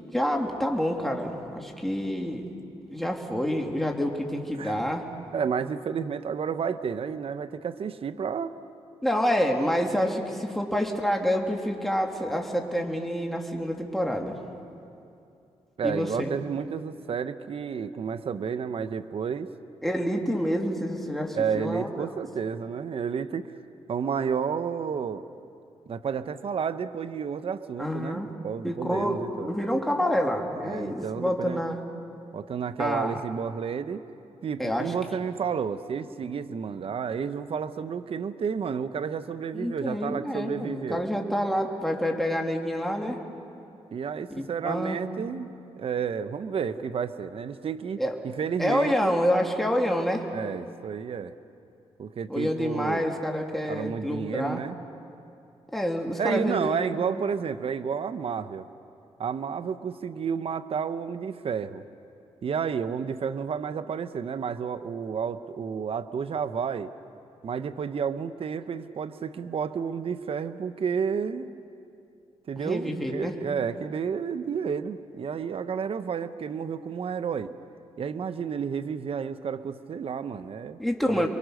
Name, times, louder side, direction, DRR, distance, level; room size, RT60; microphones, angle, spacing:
voice 1, 0.1-2.4 2.9-5.1 9.0-14.4 15.8-16.3 19.8-22.1 27.8-28.3 28.6-31.8 32.8-33.2 34.6-34.9 39.5-43.2 44.3-45.0 48.0-48.1 48.6-50.3 52.3-54.6 55.7-57.0 72.6-73.3 80.8-81.3, equal, ahead, 1 dB, 3.1 m, -28 dB
voice 2, 5.3-8.6 15.8-19.5 21.3-23.5 23.9-25.2 25.9-29.5 30.6-31.6 32.3-34.0 34.4-41.0 43.9-45.5 45.8-49.1 50.3-51.3 52.0-53.1 53.7-54.7 56.2-58.7 59.2-61.8 62.4-66.9 67.4-71.5 72.5-77.5 78.0-80.8 81.1-81.3, right 6 dB, 55° right, 12 dB, 1.0 m, -31 dB
29.0 x 23.0 x 6.6 m, 2.6 s
cardioid pair, 65°, 11 cm